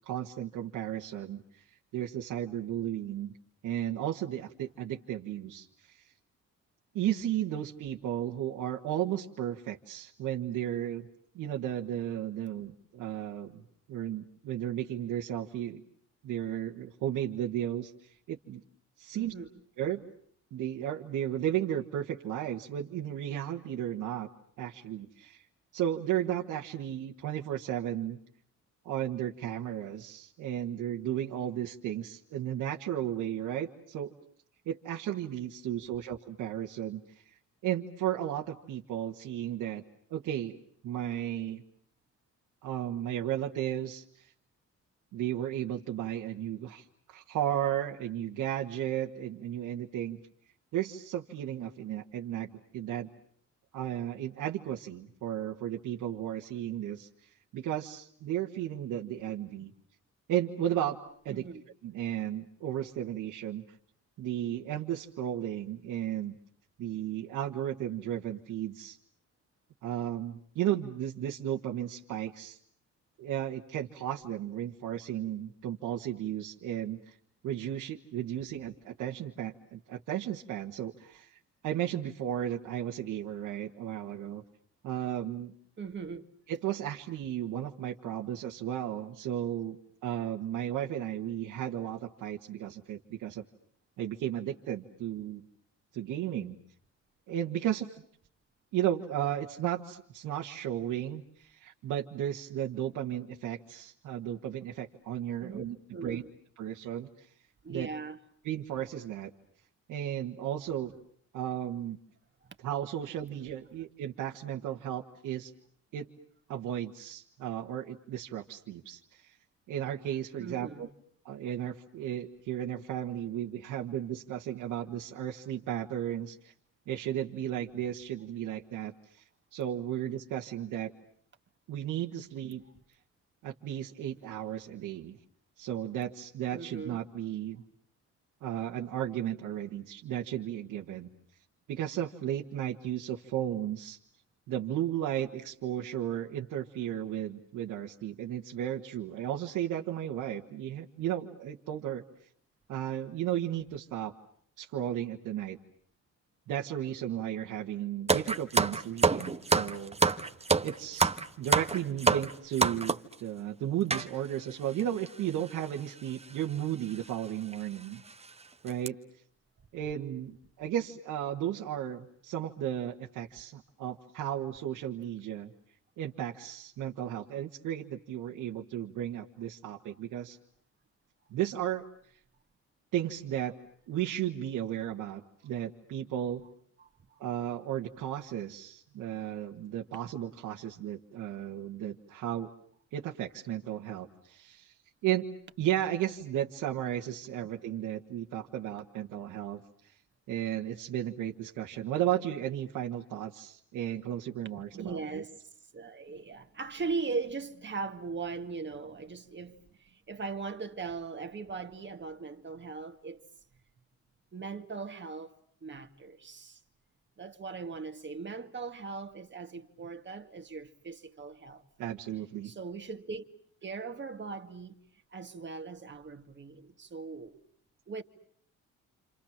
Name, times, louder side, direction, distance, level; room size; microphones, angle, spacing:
voice 1, 0.1-3.3 3.6-6.1 6.9-11.1 11.4-13.6 13.9-15.8 16.2-18.6 19.0-19.3 19.8-20.0 20.5-24.3 24.6-25.5 25.7-28.2 28.9-34.1 34.7-37.3 37.6-39.8 40.1-40.6 40.8-41.6 42.6-44.3 45.1-50.2 50.7-53.1 53.7-59.7 60.3-61.0 61.3-61.5 61.8-63.8 64.2-66.4 66.8-69.0 69.8-72.6 73.2-77.2 77.4-84.4 84.8-85.5 86.5-93.4 94.0-95.4 95.9-96.6 97.3-98.0 98.7-106.2 106.6-107.3 107.7-107.9 108.5-109.3 109.9-110.9 111.3-112.0 112.6-115.5 115.9-116.1 116.5-119.4 119.7-120.9 121.3-126.5 126.9-129.2 129.5-130.9 131.7-132.6 133.4-135.2 135.6-137.6 138.4-141.1 141.7-144.0 144.5-152.0 152.7-154.1 154.6-155.6 156.5-160.0 160.6-161.1 161.4-168.0 168.6-169.0 169.7-175.5 176.0-180.4 181.3-181.8 182.9-183.6 183.9-186.4 187.2-192.5 192.9-194.7 195.0-195.3 195.6-200.0 200.3-205.2 221.8-222.5, right 11 dB, 85° right, 1.6 m, -34 dB
voice 2, 19.1-19.5 61.3-61.6 85.8-86.2 105.4-105.6 105.9-106.3 107.6-108.2 120.4-120.9 136.5-137.0 186.8-187.2 204.7-205.4 205.7-213.3 214.3-215.3 215.6-216.6 217.2-221.6 222.4-223.2 223.6-224.8 225.1-227.4 227.9-228.0, right 4 dB, 40° right, 2.1 m, -39 dB
sound 1, 158.1-163.1 163.9-164.1 164.8-164.9 165.1-165.3 166.2-166.4 166.9-167.0 167.5-167.6 168.1-168.3 168.7-168.9, right 4 dB, 20° right, 1.3 m, -27 dB
29.0 x 27.5 x 7.4 m
cardioid pair, 90°, 30 cm